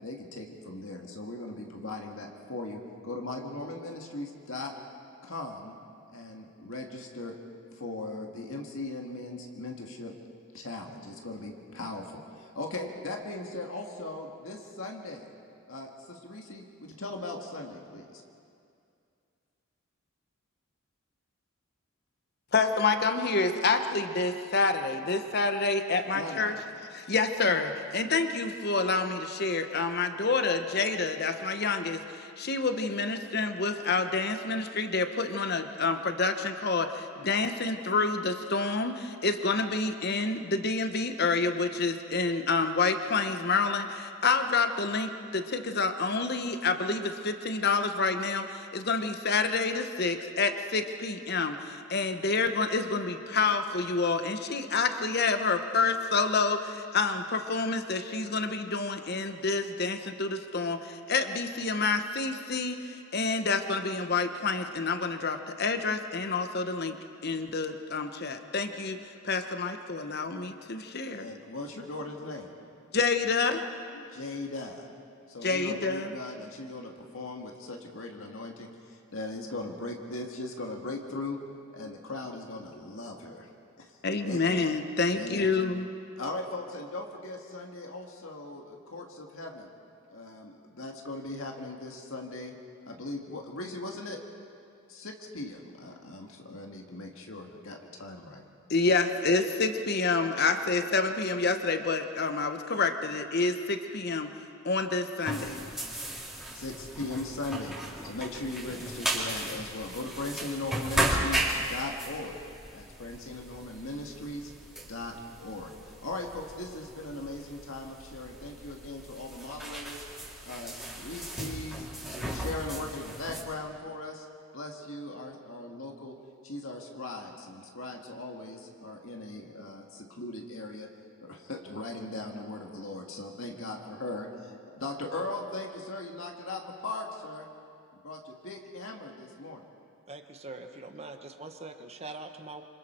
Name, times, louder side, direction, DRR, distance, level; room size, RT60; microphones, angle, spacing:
voice 1, 0.0-4.7 5.2-5.7 6.1-7.3 7.7-10.1 10.5-15.3 15.7-18.2 26.1-26.6 70.3-70.4 71.1-72.6 74.1-74.9 75.3-81.4 81.7-83.5 83.8-84.0 84.2-84.4 85.1-85.5 86.2-89.7 90.1-92.5 92.9-94.2 94.9-98.4 106.5-107.7 108.0-111.4 111.7-112.4 112.7-114.5 114.9-115.1 115.4-120.0 120.4-124.3 124.5-126.2 126.4-130.9 131.2-137.5 137.9-139.6, left 2 dB, 75° left, 2 dB, 1.9 m, -39 dB
voice 2, 22.5-26.5 26.9-67.0 67.2-69.0 69.2-71.3 72.9-73.6 75.4-76.1 84.0-85.9 98.7-104.3 104.6-105.6, left 4 dB, 50° left, 8 dB, 1.1 m, -28 dB
Preparing Breakfast, 105.3-123.4, right 1 dB, ahead, 3.3 m, -36 dB
voice 3, 140.1-142.6, right 2 dB, 30° right, 6 dB, 1.3 m, -43 dB
27.5 x 26.0 x 4.5 m, 2.4 s
head